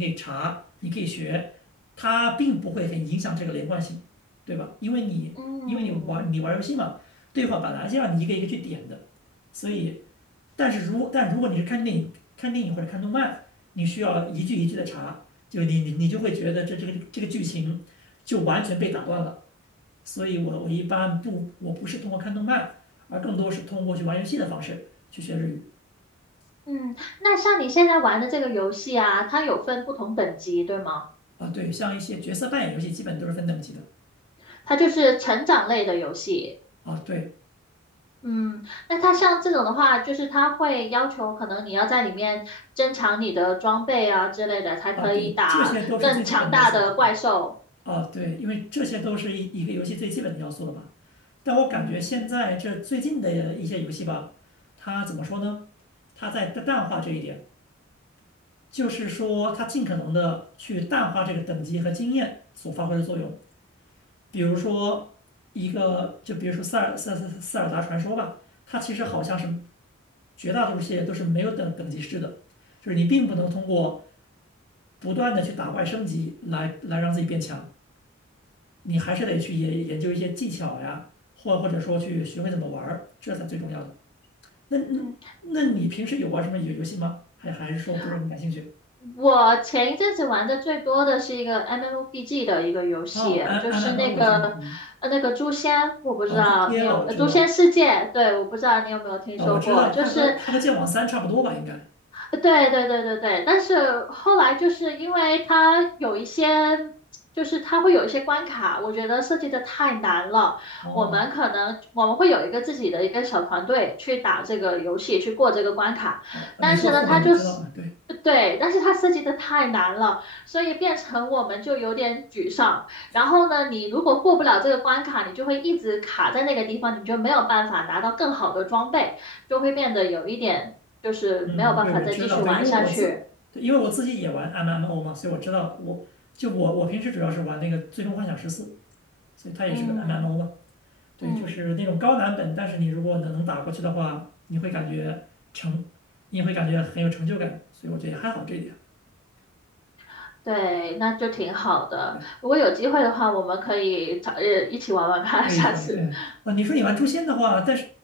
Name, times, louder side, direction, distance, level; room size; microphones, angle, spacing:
voice 1, 0.0-1.5 2.0-4.0 4.5-5.3 5.7-7.0 7.3-9.0 9.5-10.0 10.6-12.1 12.4-13.4 13.7-15.2 15.5-17.8 18.3-19.4 20.1-22.7 23.1-24.8 25.1-25.6 31.4-33.8 36.8-37.3 45.0-46.6 47.9-50.9 51.4-54.3 54.8-55.6 56.2-57.4 58.7-62.3 62.6-63.4 64.3-65.0 65.5-68.3 68.7-69.6 70.4-72.3 72.8-74.0 75.0-77.7 78.8-81.0 81.4-83.9 84.7-85.0 85.4-88.7 93.1-94.7 96.3-97.4 99.4-101.8 110.8-111.2 116.3-117.9 131.5-133.1 133.5-136.0 136.4-138.7 139.4-140.5 141.2-145.2 145.5-145.8 146.3-148.7 155.4-156.1 156.4-157.8, left 2 dB, 60° left, 1.7 m, -26 dB
voice 2, 5.4-6.3 26.7-31.0 34.5-36.5 38.2-45.7 46.0-47.5 51.7-52.3 84.8-85.1 87.9-88.2 89.0-100.6 102.1-106.9 107.4-117.4 118.2-130.7 131.0-133.2 139.7-140.3 141.2-141.5 150.1-156.3, left 1 dB, 25° left, 2.1 m, -22 dB
7.4 x 4.1 x 5.6 m
head